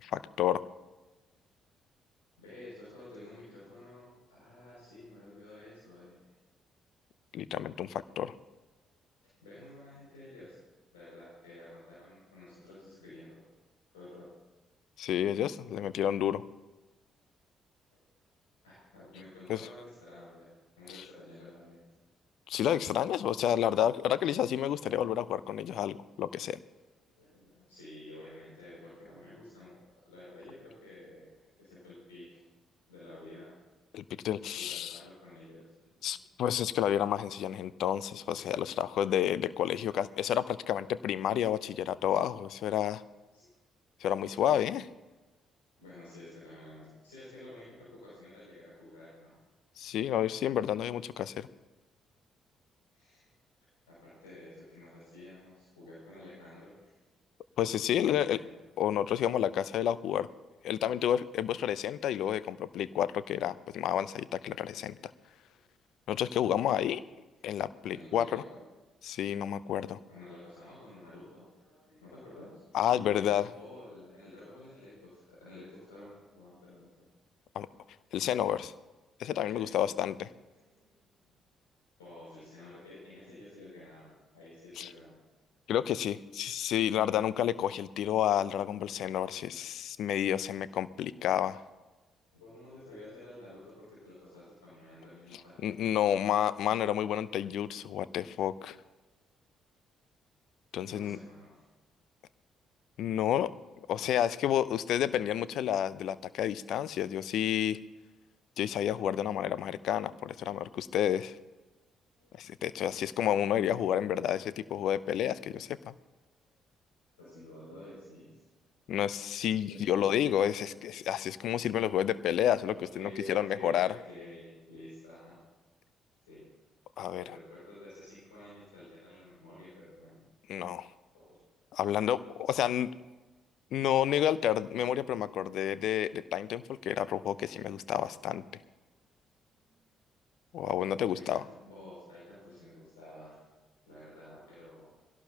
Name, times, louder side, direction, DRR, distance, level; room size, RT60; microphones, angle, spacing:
voice 1, 0.0-0.6 7.3-8.3 15.0-16.4 19.5-19.6 22.5-26.6 33.9-35.0 36.0-43.0 44.0-44.9 49.8-51.5 57.6-58.4 58.8-60.3 60.6-65.0 66.1-67.0 67.4-68.4 69.0-70.0 72.7-73.5 77.5-77.7 78.1-78.7 79.2-80.1 84.8-84.9 85.7-91.6 95.6-98.8 100.7-101.2 103.0-103.5 103.9-107.8 108.6-111.4 112.4-115.9 118.9-123.9 127.0-127.2 130.5-130.9 131.7-132.9 133.7-138.4 140.5-141.4, left 10 dB, 65° left, 17 dB, 0.5 m, -30 dB
voice 2, 2.4-6.3 9.4-10.6 10.9-13.4 13.9-14.3 17.9-18.0 18.6-20.5 20.8-21.9 27.0-29.7 30.0-31.3 31.6-32.4 32.9-33.6 34.5-36.0 43.3-43.5 45.8-49.4 52.9-53.2 53.9-56.9 58.1-58.6 65.5-65.6 67.8-68.6 70.1-72.6 72.9-77.1 79.5-80.0 80.5-81.0 82.0-85.1 92.3-95.8 100.8-101.6 112.2-112.3 117.2-118.4 119.7-119.8 120.6-121.4 122.7-125.4 126.3-126.4 127.2-130.2 131.1-131.4 139.6-139.7 141.1-143.4 143.9-144.9, left 1 dB, 80° left, -7 dB, 6.1 m, -51 dB
22.5 x 17.0 x 2.9 m, 1.2 s
figure-of-eight pair, 45°, 0 cm